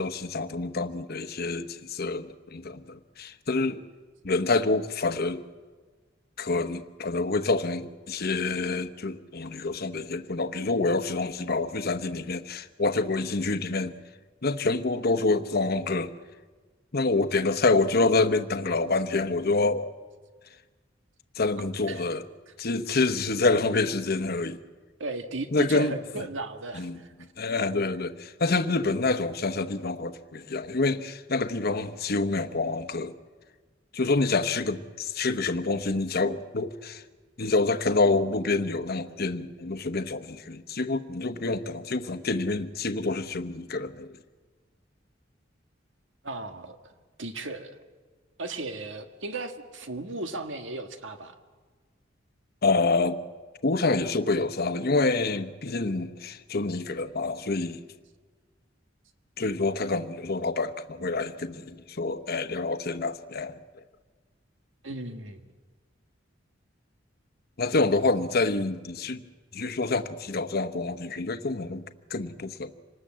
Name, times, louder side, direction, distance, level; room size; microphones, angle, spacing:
voice 1, 0.0-3.8 4.2-5.4 6.4-13.9 14.4-16.1 16.9-19.9 21.4-22.2 22.6-24.6 25.5-26.2 26.7-27.0 27.4-33.1 33.9-37.0 37.4-44.2 52.6-53.2 53.6-57.8 59.4-63.6 67.6-69.2 69.5-71.8 72.1-72.7, left 3 dB, 55° left, 1.0 m, -27 dB
voice 2, 21.6-22.0 25.0-27.1 46.2-46.8 47.2-47.8 48.4-51.4 64.8-65.4, right 2 dB, 85° right, 1.6 m, -36 dB
26.5 x 19.5 x 7.6 m
head